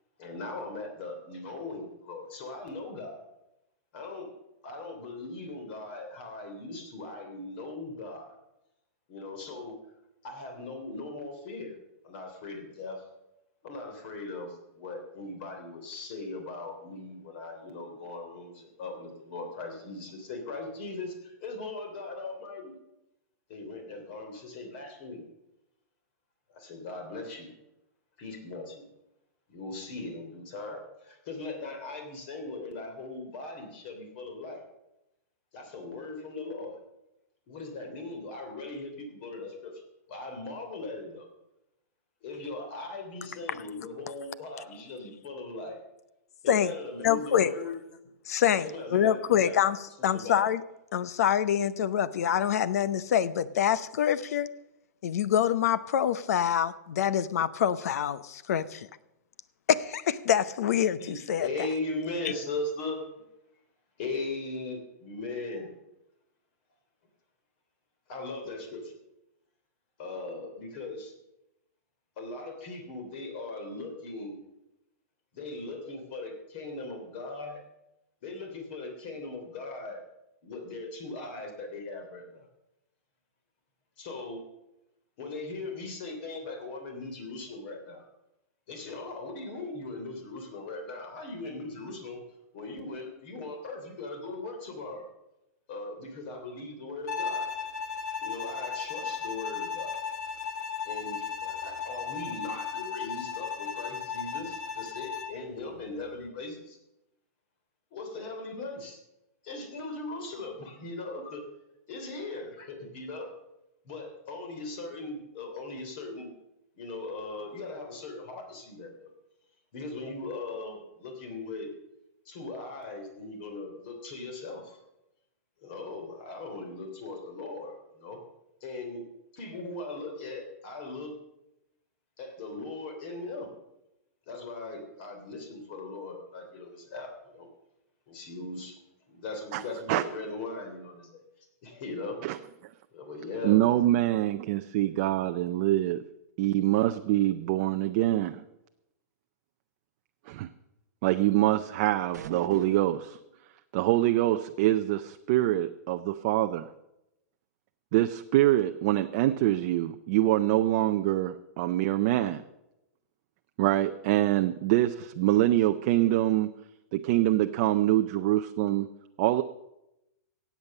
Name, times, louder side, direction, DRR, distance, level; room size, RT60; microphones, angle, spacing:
voice 1, 0.2-3.2 3.9-4.3 4.6-8.3 9.1-9.7 10.2-11.8 12.0-13.0 13.6-22.8 23.5-25.2 26.5-27.5 28.2-28.9 29.5-34.6 35.5-36.8 37.5-39.8 40.1-41.3 42.2-45.8 46.4-47.7 48.6-49.6 50.1-50.5 61.0-63.2 64.0-65.7 68.1-69.0 70.0-71.1 72.2-74.4 75.3-77.6 78.2-80.0 80.4-82.5 84.0-84.4 85.2-88.0 88.7-92.2 92.5-95.1 95.7-97.5 98.2-100.0 100.8-106.8 107.9-109.0 109.4-111.5 111.9-113.3 113.8-116.3 116.8-119.1 119.7-121.7 122.2-124.8 125.6-128.2 128.6-129.1 129.3-131.2 132.2-133.5 134.3-137.5 138.1-138.7 139.1-141.2 141.6-142.2 142.9-143.9, left 3 dB, 40° left, 5 dB, 3.2 m, -39 dB
voice 2, 47.0-47.5 48.3-50.6 50.9-54.5 55.0-58.9 59.7-61.5, left 9 dB, 65° left, 16 dB, 0.8 m, -26 dB
Bowed string instrument, 97.1-105.4, left 6 dB, 85° left, 2.0 m, -35 dB
voice 3, 143.4-146.0 146.4-148.4 150.3-150.5 151.0-153.2 153.7-156.6 157.9-162.4 163.6-166.5 166.9-168.9 169.2-169.4, right 15 dB, 35° right, 8 dB, 0.4 m, -25 dB
sound 1, 152.1-153.2, right 9 dB, 80° right, 0.9 m, -40 dB
16.0 x 8.3 x 6.6 m, 0.89 s
supercardioid pair, 170°, 9 cm